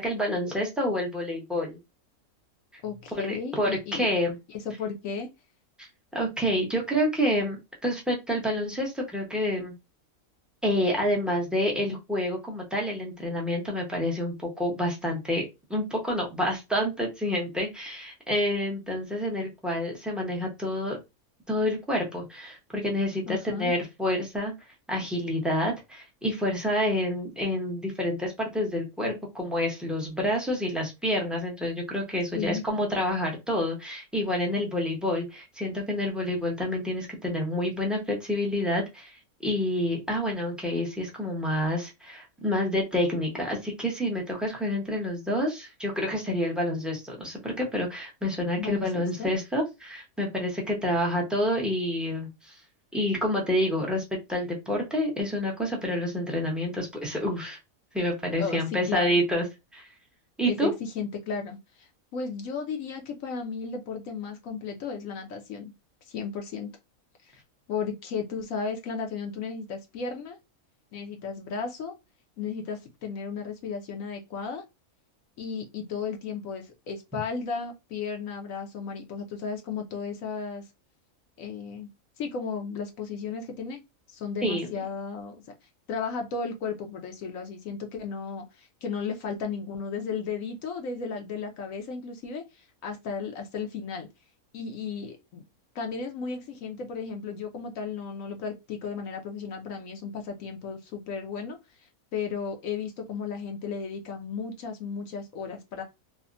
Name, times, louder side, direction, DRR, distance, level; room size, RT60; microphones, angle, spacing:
voice 1, 0.0-1.8 3.2-4.3 5.8-9.8 10.6-21.0 21.5-24.5 24.9-39.1 39.4-52.6 52.9-54.0 54.3-57.6 57.9-59.4 59.7-59.9 60.4-60.7 84.4-84.7, left 1 dB, ahead, -2 dB, 0.5 m, -28 dB
voice 2, 2.8-4.1 4.5-5.3 23.3-23.7 32.3-32.6 48.6-49.3 58.4-59.1 60.5-65.7 66.1-66.7 67.2-67.4 67.7-70.4 70.9-71.9 72.4-74.6 75.4-80.6 81.4-81.9 82.2-83.8 84.1-85.4 85.9-94.1 94.5-95.4 95.7-105.8, left 5 dB, 70° left, 3 dB, 1.0 m, -34 dB
3.3 x 2.1 x 2.4 m, 0.23 s
omnidirectional pair, 1.6 m